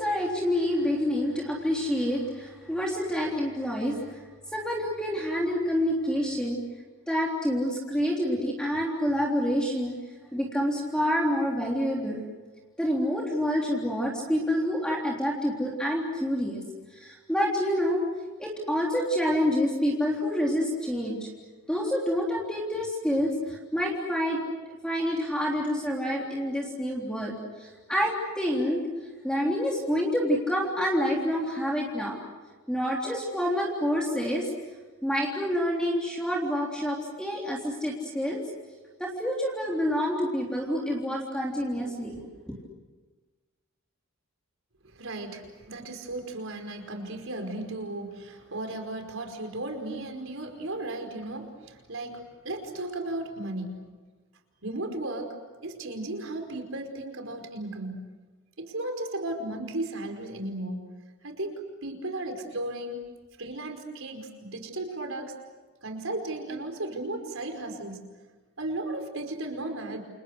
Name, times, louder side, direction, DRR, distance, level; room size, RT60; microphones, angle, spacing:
voice 1, 0.0-4.2 4.5-6.6 7.1-9.9 10.3-12.2 12.8-16.6 16.9-18.0 18.4-21.3 21.7-24.4 24.8-28.8 29.2-32.2 32.7-34.5 35.0-38.4 39.0-42.3, equal, 5° left, -3 dB, 3.6 m, -27 dB
voice 2, 44.8-53.8 54.6-58.1 58.6-60.8 61.2-63.1 63.4-65.3 65.8-68.0 68.6-70.0, right 2 dB, 75° right, 5 dB, 5.1 m, -35 dB
29.5 x 29.5 x 6.5 m, 1.3 s
head